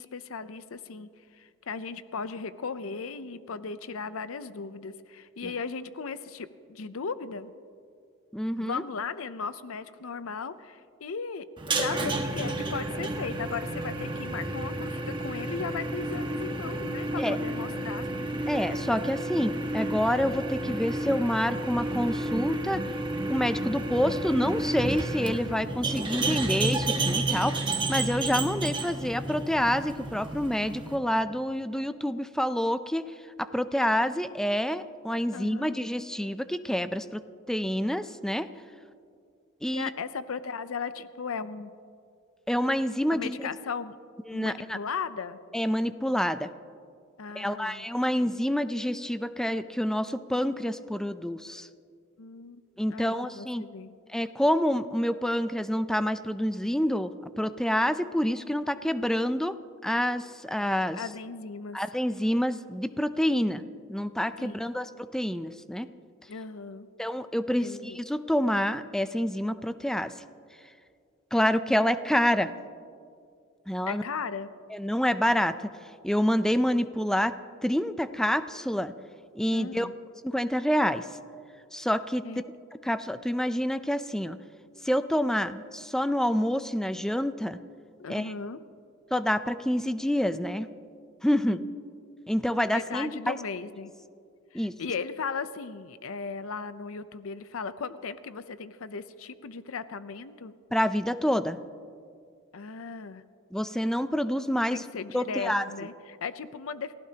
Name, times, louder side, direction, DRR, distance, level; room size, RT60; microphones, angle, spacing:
voice 1, 0.0-7.5 8.6-11.5 11.8-18.1 25.2-25.7 28.5-28.8 35.3-35.8 39.7-41.7 43.1-44.0 44.3-45.4 47.2-47.9 48.2-48.4 52.2-52.6 52.9-53.9 60.9-61.8 64.4-64.6 66.3-66.9 67.6-68.0 73.9-74.5 79.5-79.9 82.2-82.4 88.0-88.6 91.5-91.7 92.7-93.9 94.5-100.5 102.5-103.2 104.7-106.9, left 5 dB, 80° left, 13 dB, 0.6 m, -37 dB
voice 2, 8.3-8.8 17.2-17.4 18.5-22.8 23.3-33.1 33.4-37.2 37.5-38.5 39.6-39.9 42.5-43.4 44.3-44.8 45.5-46.5 47.4-51.7 52.8-53.6 54.1-57.1 57.4-59.5 59.8-61.0 61.7-63.6 63.9-65.9 67.0-70.1 71.3-72.5 73.7-74.0 74.7-75.6 76.0-77.3 77.6-78.9 79.4-79.9 80.2-81.1 81.7-82.2 82.8-84.4 84.8-87.6 88.1-88.3 89.1-90.7 91.2-91.6 92.3-93.4 94.5-94.7 100.7-101.6 103.5-104.8 105.1-105.6, equal, 5° left, 11 dB, 0.4 m, -27 dB
sound 1, 11.6-31.0, right 2 dB, 25° right, 1.2 m, -31 dB
30.0 x 15.5 x 2.9 m, 2.3 s
head